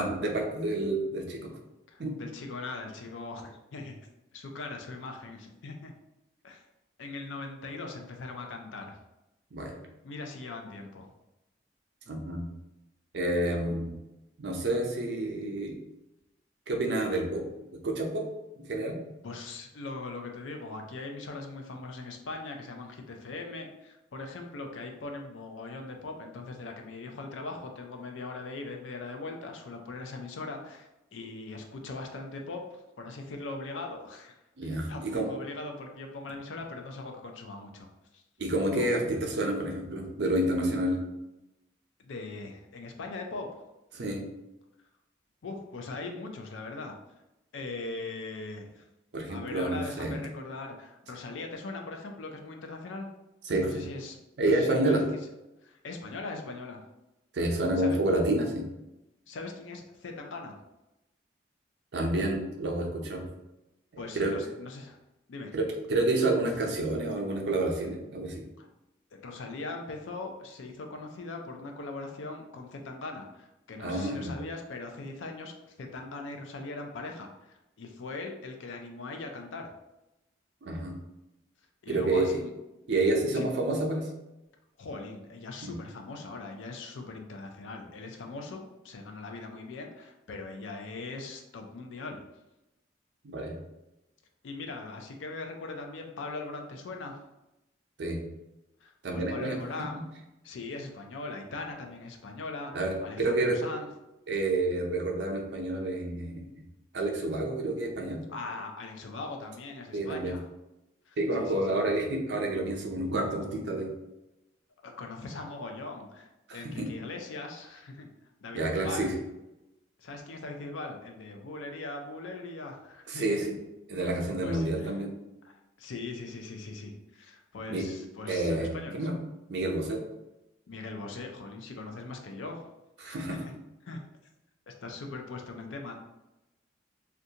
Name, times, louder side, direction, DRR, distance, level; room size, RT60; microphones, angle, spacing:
voice 1, 0.0-1.5 2.0-2.2 9.5-9.7 12.1-12.5 13.1-13.9 14.4-15.7 16.7-17.4 17.8-18.2 18.6-19.0 34.6-35.3 38.4-41.0 43.9-44.2 49.1-50.2 53.5-53.8 54.4-55.0 57.3-58.7 61.9-63.2 64.1-64.3 65.5-65.6 65.9-68.5 73.8-74.4 80.6-80.9 81.9-82.4 82.9-84.1 85.6-85.7 93.2-93.5 98.0-98.2 99.0-99.6 102.7-103.6 104.3-106.6 106.9-108.2 109.9-110.4 111.2-113.9 116.5-116.9 118.5-119.1 123.1-123.5 123.9-125.1 127.7-127.8 128.3-129.1 129.5-130.0 133.0-133.4, right 2 dB, 60° right, 1 dB, 0.5 m, -29 dB
voice 2, 1.9-4.0 4.3-5.9 6.4-6.6 7.0-9.0 10.0-11.1 19.2-34.3 34.6-37.9 38.1-38.2 38.7-38.9 42.0-43.6 45.4-47.0 47.5-48.8 49.3-53.1 53.6-55.0 55.6-56.8 57.8-58.0 59.3-60.6 64.0-65.0 65.3-65.5 66.0-66.1 68.6-68.7 69.1-79.7 81.8-82.5 83.3-83.5 84.8-92.2 94.4-97.2 98.8-100.0 100.4-102.7 103.0-103.9 108.3-110.4 111.1-111.8 114.8-118.1 118.4-119.1 120.0-123.4 124.2-125.0 125.4-129.1 130.7-132.7 133.0-133.5 133.8-134.0 134.7-136.0, left 3 dB, 85° left, 3 dB, 0.4 m, -40 dB
2.5 x 2.2 x 2.7 m, 0.95 s
head